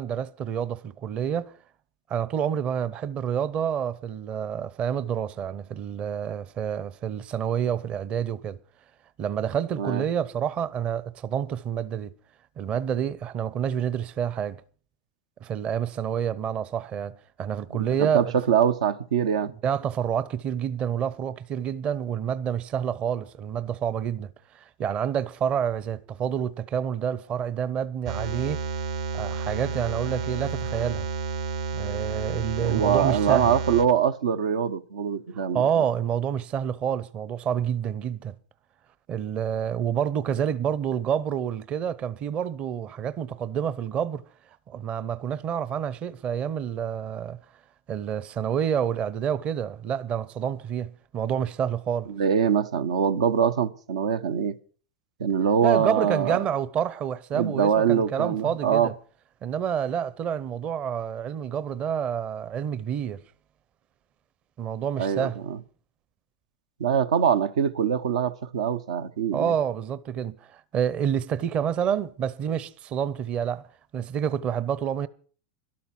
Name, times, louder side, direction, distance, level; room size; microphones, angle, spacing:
voice 1, 0.0-1.6 2.1-8.6 9.2-12.1 12.6-14.6 15.4-18.4 19.5-28.6 29.1-31.1 31.7-33.6 35.3-38.3 39.1-44.2 44.7-47.4 47.9-52.1 55.6-58.9 59.4-63.2 64.6-65.4 69.3-73.7 73.9-75.1, right 8 dB, 35° right, 0.8 m, -28 dB
voice 2, 17.7-19.5 32.6-35.6 52.1-54.5 55.2-56.4 57.3-58.9 65.0-65.6 66.8-69.5, right 8 dB, 85° right, 0.9 m, -24 dB
sound 1, 28.1-33.8, right 4 dB, 65° right, 1.4 m, -31 dB
13.0 x 12.0 x 5.9 m
hypercardioid pair, 125°, 3 cm